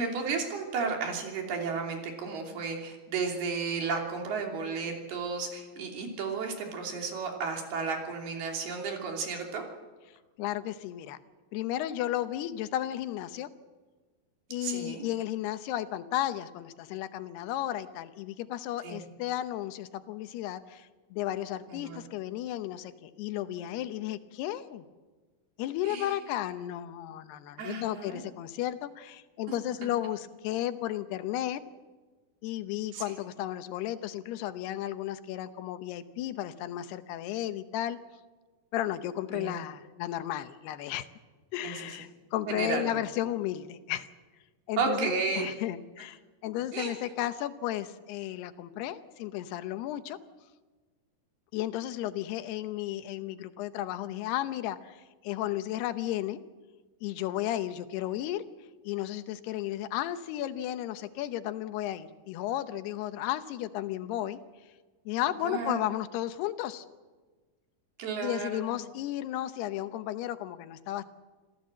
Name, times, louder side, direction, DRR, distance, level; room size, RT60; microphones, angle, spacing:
voice 1, 0.0-9.6 14.6-15.0 18.8-19.0 21.7-22.0 25.9-26.1 27.6-28.2 32.9-33.0 39.3-39.6 41.6-41.9 42.5-43.0 44.8-45.5 46.7-47.0 65.4-65.8 68.0-68.7, right 5 dB, 75° right, 1 dB, 4.9 m, -33 dB
voice 2, 10.4-11.2 11.5-13.5 14.5-24.9 25.6-31.6 32.4-38.0 38.7-41.1 41.5-44.1 44.7-45.1 45.4-50.2 51.5-56.4 57.0-58.5 58.8-64.4 65.1-66.9 68.2-71.0, left 13 dB, 90° left, 11 dB, 3.0 m, -34 dB
27.0 x 15.5 x 7.6 m, 1.3 s
omnidirectional pair, 4.5 m